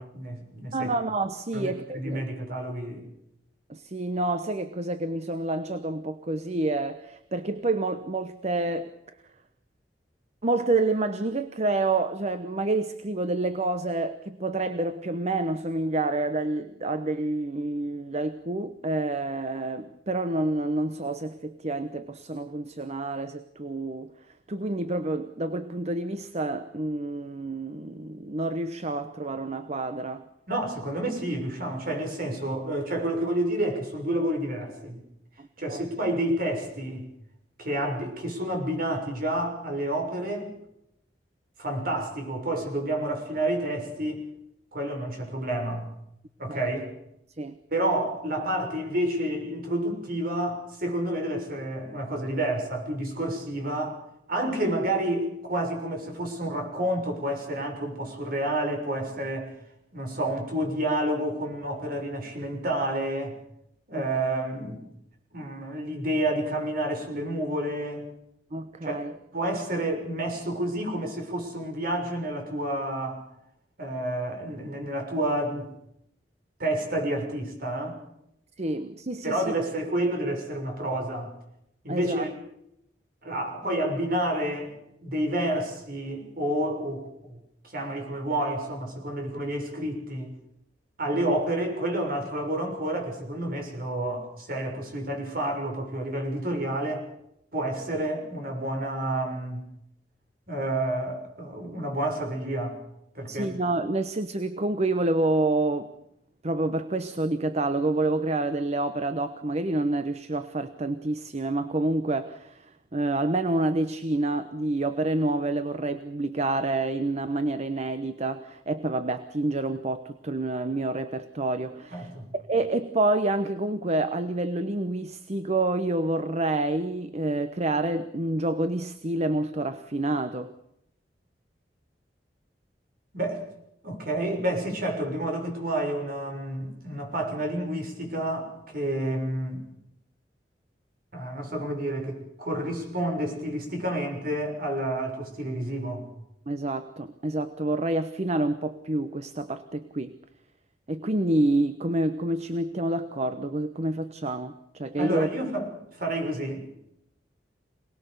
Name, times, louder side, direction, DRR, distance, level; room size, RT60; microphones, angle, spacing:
voice 1, 0.0-0.9 1.5-3.1 30.5-35.0 35.6-37.0 37.6-40.5 41.6-44.2 44.7-45.9 46.4-46.9 47.7-54.0 54.3-59.5 59.9-63.3 63.9-64.8 65.3-68.1 68.8-69.0 69.3-73.2 73.8-75.7 76.6-78.0 79.2-81.3 81.8-82.3 83.2-84.8 85.0-87.4 87.7-90.3 91.0-97.1 97.5-99.7 100.5-102.8 103.1-103.5 121.9-122.3 133.1-133.4 133.8-139.7 141.1-146.1 155.0-155.7 156.0-156.6, right 1 dB, 55° right, 3 dB, 6.6 m, -29 dB
voice 2, 0.7-2.3 3.7-8.9 10.4-24.1 24.5-30.3 35.4-35.9 46.5-46.7 47.4-47.6 63.9-64.1 68.5-69.1 78.6-79.5 81.9-82.3 103.3-105.9 106.4-130.5 146.5-150.1 150.9-155.3, right 2 dB, 40° right, 11 dB, 1.0 m, -28 dB
26.5 x 19.5 x 6.8 m, 0.77 s
head